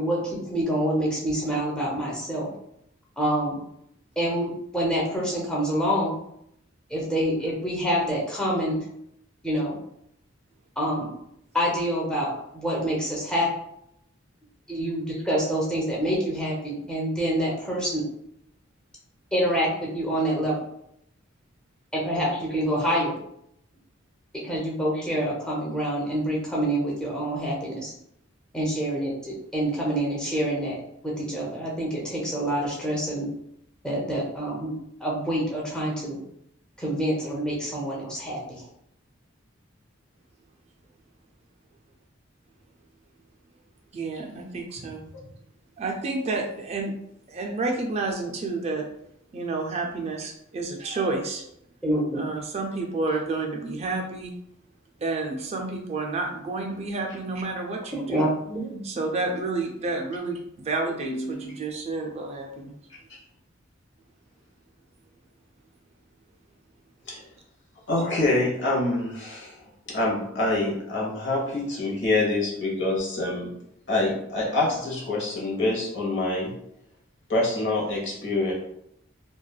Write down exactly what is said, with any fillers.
What keeps me going, what makes me smile about myself. Um, and when that person comes along, if they, if we have that common, you know, um, idea about what makes us happy, you discuss those things that make you happy, and then that person interact with you on that level. And perhaps you can go higher because you both share a common ground and bring coming in with your own happiness and sharing it to, and coming in and sharing that with each other. I think it takes a lot of stress and that, that um, a weight of trying to convince or make someone else happy. Yeah, I think so. I think that, and and recognizing too that, you know, happiness is a choice. Mm-hmm. Uh, some people are going to be happy, and some people are not going to be happy no matter what you do. Mm-hmm. So that really that really validates what you just said about happiness. Okay. Um. Um. I I'm happy to hear this because um. I, I asked this question based on my personal experience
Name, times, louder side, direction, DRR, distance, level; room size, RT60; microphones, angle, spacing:
voice 1, 0.0-2.5 3.2-3.6 4.2-6.1 6.9-8.8 9.4-9.8 10.8-11.1 11.5-13.5 14.7-18.0 19.3-20.5 21.9-23.1 24.4-27.9 28.5-30.8 31.0-33.3 33.8-34.7 35.0-36.2 36.8-38.6 51.8-52.2 57.9-58.7, equal, 5° left, -5 dB, 0.6 m, -26 dB
voice 2, 43.9-45.0 45.8-46.9 47.3-48.9 49.3-51.4 52.1-54.3 55.0-58.3 58.8-62.7, right 3 dB, 35° right, 1 dB, 0.3 m, -30 dB
voice 3, 61.0-61.6 67.1-67.2 67.9-69.5 69.9-73.5 73.9-76.5 77.3-78.5, left 2 dB, 60° left, -3 dB, 0.9 m, -26 dB
3.1 x 2.3 x 2.2 m, 0.76 s
head